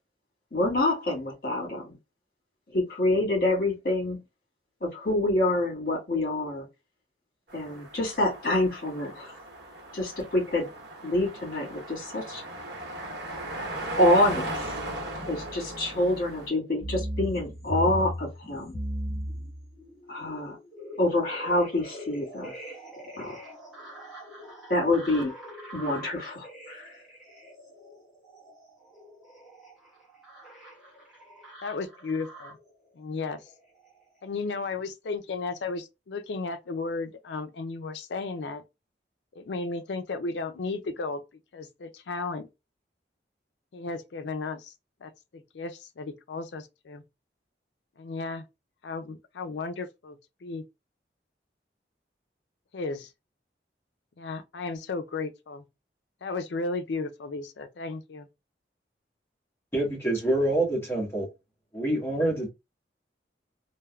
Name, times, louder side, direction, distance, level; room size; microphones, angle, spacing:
voice 1, 0.5-2.0 2.7-4.2 4.8-6.7 7.5-9.3 9.9-10.7 11.0-12.4 14.0-14.7 15.3-18.8 20.1-20.6 21.0-22.5 23.2-23.4 24.7-25.3 25.7-26.9, left 1 dB, 50° left, 1.7 m, -26 dB
sound 1, 7.5-16.5, right 1 dB, 80° right, 1.1 m, -37 dB
sound 2, 16.8-32.7 33.4-34.0 34.5-34.6, equal, 5° right, 1.5 m, -40 dB
voice 2, 31.6-32.6 33.0-33.4 34.2-38.6 39.3-41.2 41.5-42.5 43.7-44.7 45.0-47.0 48.0-48.4 48.8-50.6 52.7-53.1 54.2-55.6 56.2-58.3, left 3 dB, 80° left, 0.4 m, -34 dB
voice 3, 59.7-61.3 61.7-62.5, right 1 dB, 15° left, 1.2 m, -26 dB
3.4 x 2.2 x 2.2 m
head